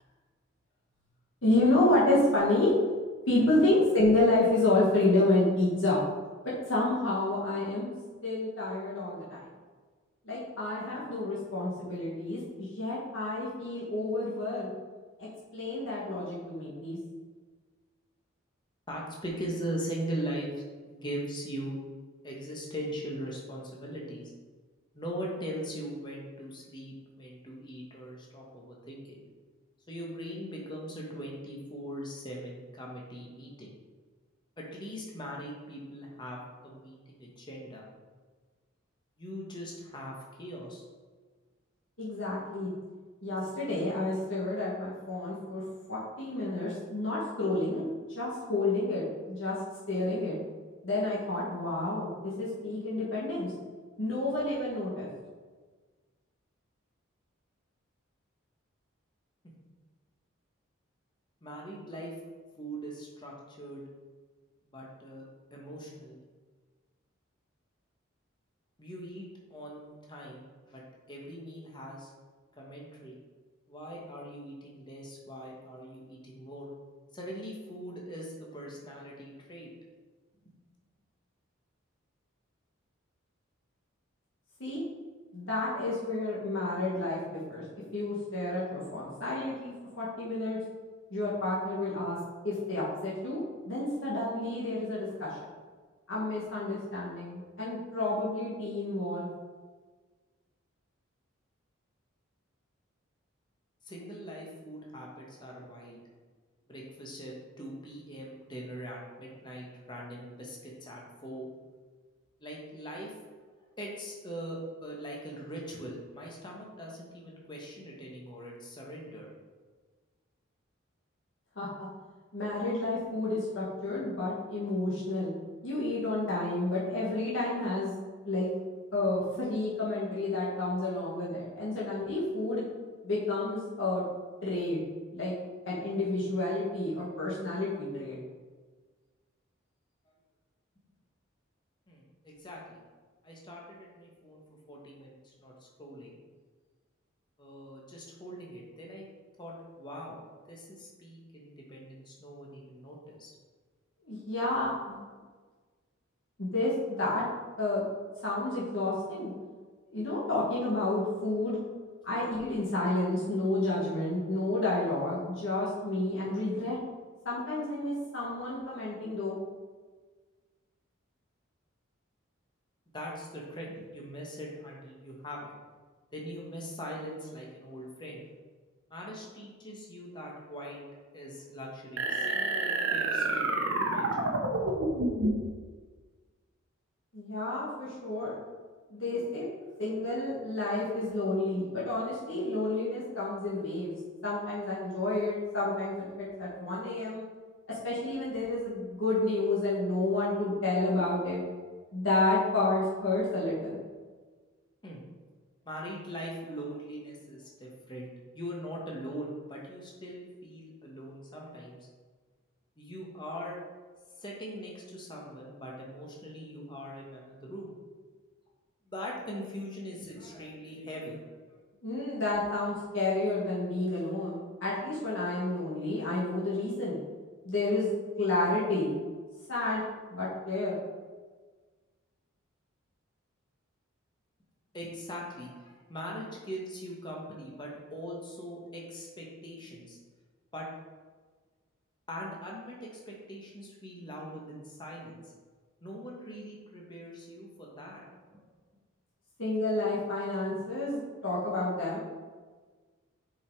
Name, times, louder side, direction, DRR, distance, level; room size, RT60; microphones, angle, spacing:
voice 1, 1.4-2.7 3.3-6.0 6.7-7.9 8.2-9.4 10.2-14.7 15.2-17.0 42.0-42.7 43.2-45.6 45.9-47.8 48.1-49.6 49.9-50.4 50.8-53.5 54.0-55.1 84.6-84.8 85.3-87.6 87.9-90.6 91.1-92.2 92.4-93.4 93.6-95.4 96.1-99.3 121.6-121.9 122.3-125.3 125.6-128.0 128.2-128.5 128.9-132.6 133.0-134.0 134.4-134.8 135.1-135.3 135.6-138.2 154.0-155.0 156.4-157.2 157.6-157.9 158.2-159.3 159.9-161.6 162.0-166.8 167.2-169.4 187.1-188.4 188.9-189.4 189.8-193.9 194.2-197.2 197.7-201.4 201.9-203.8 221.8-227.0 227.4-227.9 228.2-229.0 229.5-229.8 230.1-230.7 249.4-252.0, left 2 dB, 65° left, -7 dB, 1.4 m, -30 dB
voice 2, 18.9-21.8 22.2-24.3 24.9-29.2 29.9-33.8 34.6-37.9 39.2-40.8 61.4-62.1 62.5-63.8 64.7-65.3 65.5-66.2 68.8-72.1 72.6-73.2 73.7-76.7 77.1-79.7 80.4-80.5 103.8-106.0 106.7-111.5 112.4-113.1 113.8-119.3 141.9-142.8 143.2-144.4 144.7-146.2 147.4-149.0 149.4-150.2 150.5-153.3 172.9-175.5 176.1-178.2 178.9-180.8 181.1-184.3 189.7-189.8 204.8-205.0 205.6-208.1 208.3-211.8 212.8-213.6 214.2-217.7 218.9-221.3 234.7-240.0 240.5-240.7 242.1-245.3 245.8-248.0 248.3-248.4, equal, 20° left, -2 dB, 1.2 m, -41 dB
sound 1, 182.0-185.5, right 2 dB, 80° right, 0.9 m, -29 dB
6.9 x 4.8 x 4.6 m, 1.4 s
head